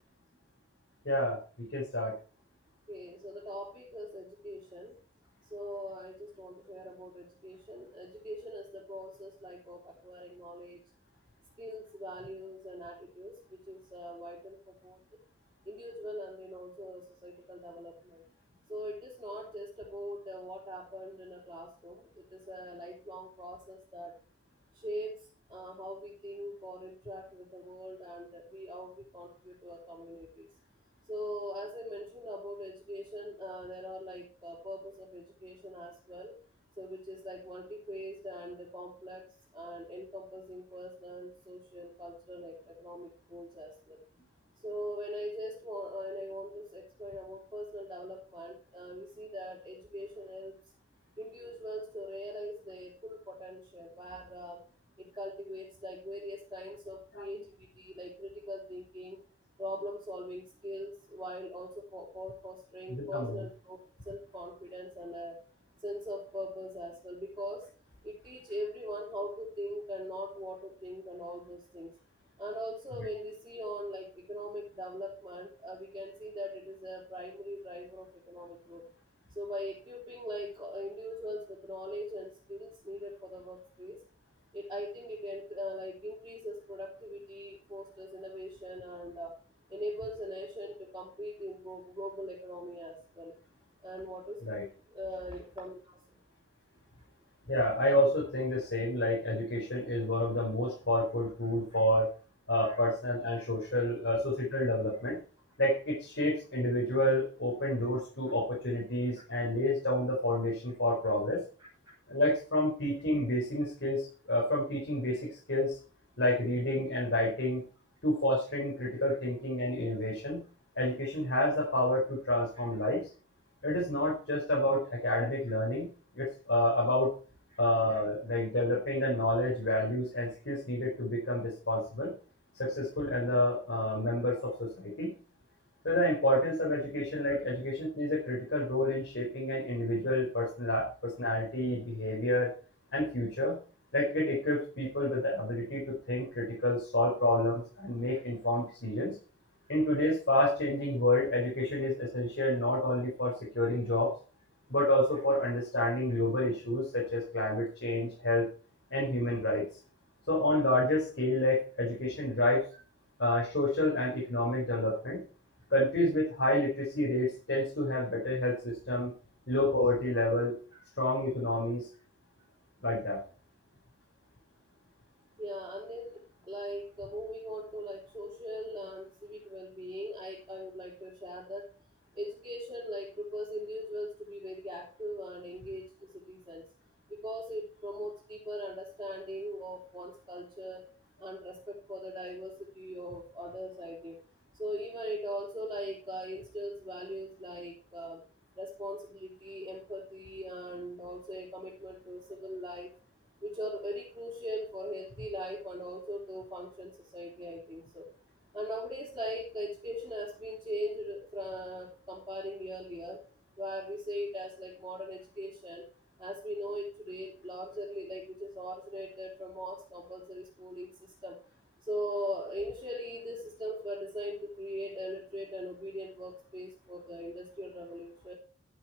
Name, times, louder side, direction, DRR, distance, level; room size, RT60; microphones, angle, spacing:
voice 1, 1.0-1.4 1.7-2.1 57.1-57.2 62.9-63.4 94.4-94.6 97.5-102.1 102.5-105.2 105.6-111.4 112.1-115.8 116.2-117.7 118.0-120.4 120.8-123.0 123.6-125.9 126.1-127.1 127.6-132.1 132.6-135.1 135.8-142.5 142.9-143.6 143.9-149.1 149.7-154.1 154.7-158.5 158.9-159.6 160.3-162.6 163.2-165.2 165.7-169.1 169.5-170.5 171.0-171.9 172.8-173.2, left 1 dB, 75° left, -4 dB, 4.7 m, -29 dB
voice 2, 2.9-4.9 5.5-10.8 11.6-13.4 13.7-14.6 14.8-15.0 15.6-18.2 18.7-24.1 24.8-25.1 25.5-30.5 31.1-36.3 36.8-39.2 39.5-44.0 44.6-50.5 51.2-54.6 55.0-57.4 57.8-59.2 59.6-63.8 64.0-65.4 65.8-67.7 68.0-71.9 72.4-78.8 79.3-84.0 84.5-89.3 89.7-93.3 93.8-94.4 94.9-96.0 101.7-101.8 102.6-102.8 103.3-103.4 111.6-111.9 122.6-122.7 127.9-128.0 175.4-176.2 176.5-181.6 182.1-185.8 186.3-186.6 187.2-190.9 191.2-194.2 194.6-198.2 198.6-202.9 203.4-208.0 208.5-213.2 213.6-215.8 216.2-220.9 221.2-221.3 221.8-228.3, equal, 15° right, -4 dB, 3.1 m, -41 dB
11.5 x 8.5 x 4.6 m, 0.37 s
head